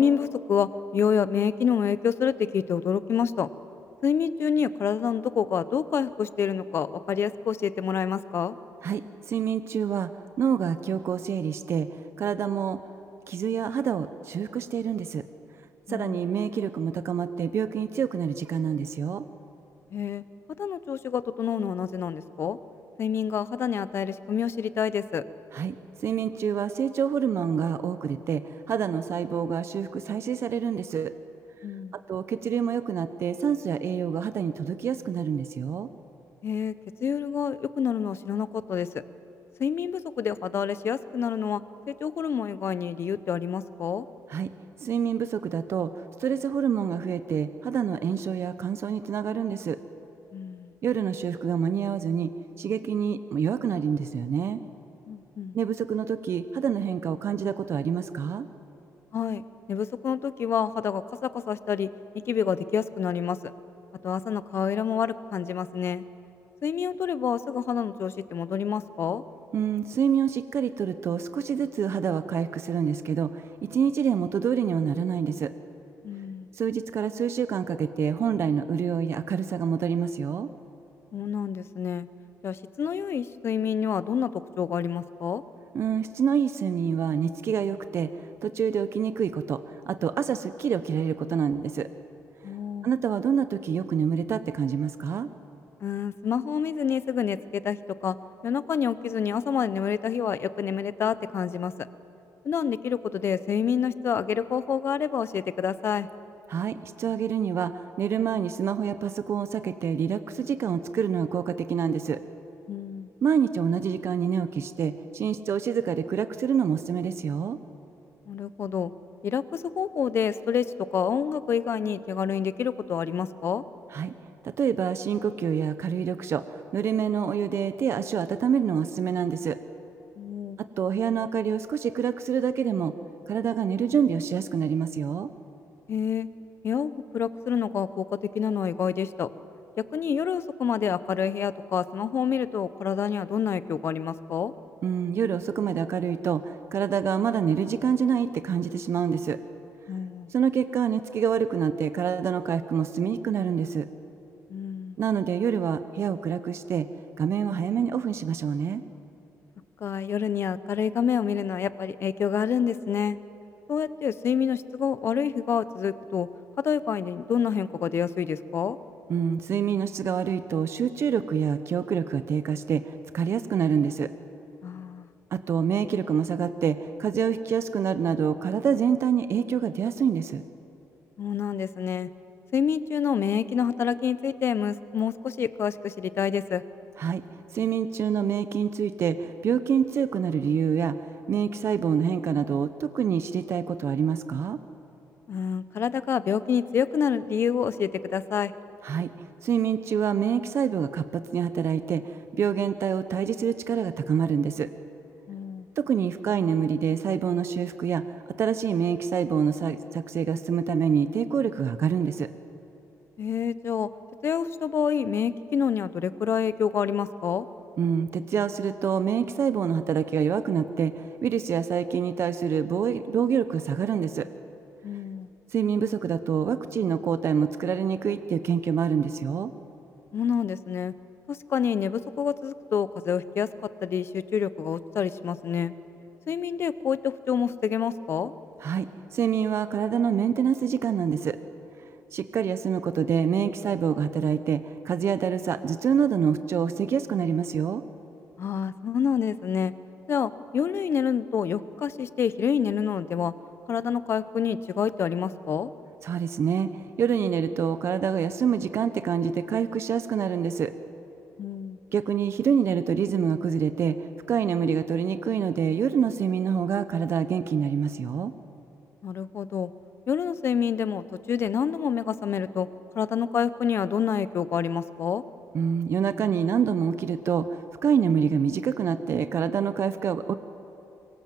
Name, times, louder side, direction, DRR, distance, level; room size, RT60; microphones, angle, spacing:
voice 1, 0.0-3.5 4.0-8.6 15.9-16.2 19.9-20.2 20.6-22.6 23.0-25.2 31.6-31.9 36.4-36.7 37.0-38.9 39.6-41.6 41.9-44.0 50.3-50.7 55.1-55.6 59.1-59.4 59.7-61.9 62.3-63.4 64.0-66.0 66.6-69.2 76.0-76.5 81.1-82.1 82.4-85.4 92.4-92.9 95.8-98.2 98.4-101.7 102.4-106.1 112.7-113.1 118.3-118.9 119.2-120.7 120.9-123.6 130.2-130.6 135.9-136.3 136.6-139.3 139.9-144.5 149.9-150.3 154.5-155.0 159.8-163.2 163.7-166.3 166.6-168.8 174.6-175.1 181.2-182.1 182.5-186.6 195.3-198.5 205.3-205.7 213.2-213.9 214.2-217.5 224.8-225.3 230.1-230.9 231.3-233.5 233.8-235.7 236.3-238.3 248.4-249.7 250.1-253.3 253.7-255.7 261.4-261.8 269.0-269.7 270.1-272.7 272.9-275.2, left 7 dB, 45° left, 15 dB, 0.7 m, -27 dB
voice 2, 8.8-10.1 10.4-11.9 12.2-12.8 13.3-15.2 15.9-19.3 25.5-25.7 26.0-31.1 32.1-35.9 44.3-44.5 44.8-45.9 46.2-49.8 50.8-52.3 52.6-54.6 55.5-58.5 69.5-75.5 76.5-80.5 85.7-88.1 88.4-91.9 92.8-95.3 106.5-112.2 113.2-117.6 123.9-124.1 124.4-129.6 130.8-132.9 133.3-135.3 144.8-149.4 150.3-153.9 155.0-156.9 157.2-158.8 169.1-174.1 175.3-180.4 187.0-187.2 187.5-194.6 198.8-199.1 199.4-204.7 205.8-208.0 208.4-212.3 217.8-224.3 225.5-229.5 238.6-241.4 242.1-247.8 256.0-260.7 261.9-268.3 275.5-280.3, right 7 dB, 45° right, 11 dB, 0.7 m, -26 dB
25.0 x 23.0 x 7.6 m, 3.0 s
cardioid pair, 150°, 6 cm